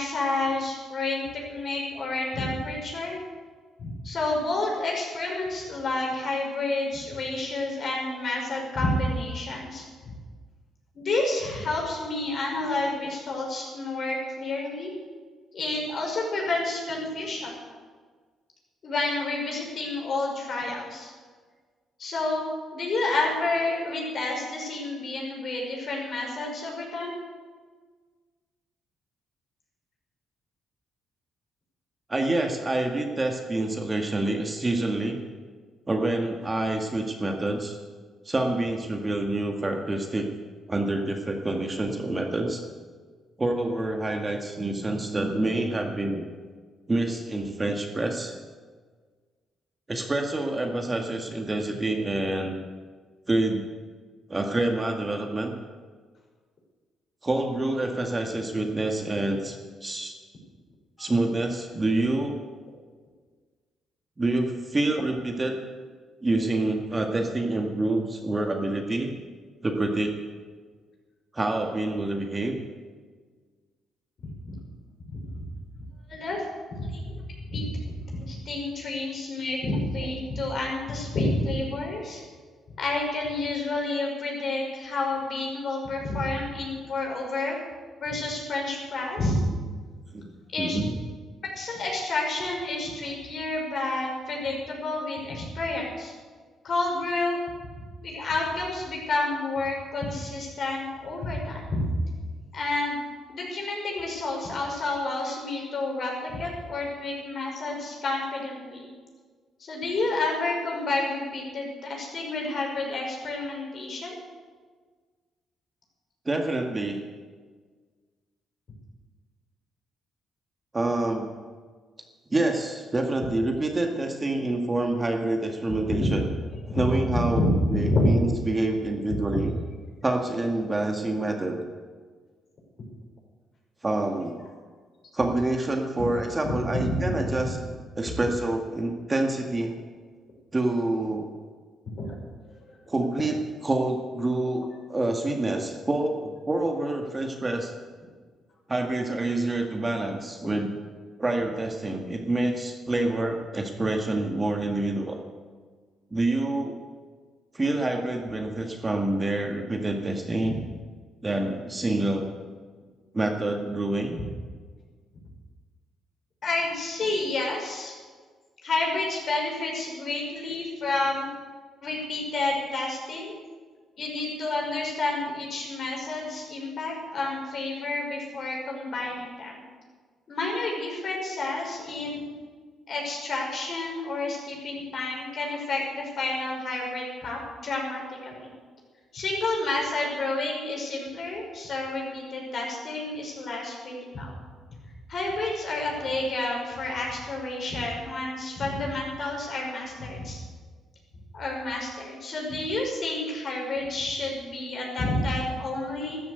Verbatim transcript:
massage, rain technique, or temperature. So bold experiments like hybrids, ratios, and method combinations. This helps me analyze results more clearly. It also prevents confusion when revisiting old trials. So, did you ever retest the same bean with different methods over time? Ah, yes, I retest beans occasionally, seasonally, or when I switch methods. Some beans reveal new characteristics under different conditions or methods. Pour over highlights nuisance that may have been missed in French press. Espresso emphasizes intensity and cre- uh, crema development. Cold brew emphasizes sweetness and s- s- smoothness. Do you do you feel repeated using uh, testing improves your ability to predict how a bean will behave? Definitely, repeated testing trains my palate to anticipate flavors. I can usually predict how a bean will perform in pour over versus French press. Mhm. Espresso extraction is trickier but predictable with experience. Cold brew, the outcomes become more consistent over time. And documenting results also allows me to replicate or tweak methods confidently. So, do you ever combine repeated testing with hybrid experimentation? Definitely. Um, yes, definitely. Repeated testing inform hybrid experimentation. Knowing how be- beans behave individually helps in balancing method. Um, combination, for example, I can adjust espresso intensity to complete cold brew uh, sweetness. Pour, pour over French press hybrids are easier to balance with prior testing. It makes flavor exploration more individual. Do you feel hybrid benefits from their repeated testing than single method brewing? I'd say yes. Hybrids benefits greatly from repeated testing. You need to understand each method's impact on flavor before combining them. Minor differences in extraction or steeping time can affect the final hybrid cup dramatically. Single method brewing is simpler, so repeated testing is less critical. Hybrids are a playground for exploration once fundamentals are mastered. Are mastered. So do you think hybrids should be attempted only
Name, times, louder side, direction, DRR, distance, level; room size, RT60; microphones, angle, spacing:
voice 1, 0.0-3.2 3.8-9.9 10.9-14.9 15.5-17.5 18.8-21.1 22.0-22.4 22.7-27.2 61.0-61.1 74.5-74.6 75.1-75.5 76.1-76.4 76.7-82.2 82.8-87.6 88.0-89.4 90.5-90.8 91.6-96.1 96.6-97.4 98.0-101.9 102.5-103.0 103.3-108.9 109.6-114.2 125.9-126.2 126.7-127.6 127.8-128.1 129.1-129.2 136.0-136.1 136.4-137.0 137.3-137.4 142.0-142.1 142.7-142.8 166.4-167.9 168.6-171.3 171.8-173.3 174.0-179.6 180.3-182.2 182.9-188.5 189.1-194.3 195.1-200.4 201.3-206.2, left 2 dB, 55° left, -1 dB, 5.8 m, -29 dB
voice 2, 32.1-35.2 35.9-37.8 38.3-40.3 40.7-42.6 43.4-46.3 46.9-48.3 49.9-52.6 53.3-53.6 54.3-55.5 57.2-60.1 61.0-62.4 64.2-65.6 66.2-69.1 69.6-70.1 71.3-72.6 90.1-90.3 90.6-90.9 116.3-117.0 120.7-121.3 122.3-126.2 126.7-127.4 127.7-129.5 130.0-131.6 133.8-134.3 135.1-137.6 138.0-139.7 140.5-141.3 142.9-147.7 148.7-150.7 151.2-155.2 156.1-156.8 157.5-160.6 161.2-162.3 163.1-164.2, right 2 dB, 20° right, 3 dB, 2.0 m, -27 dB
13.5 x 12.0 x 8.3 m, 1.5 s
cardioid pair, 90°, 0 cm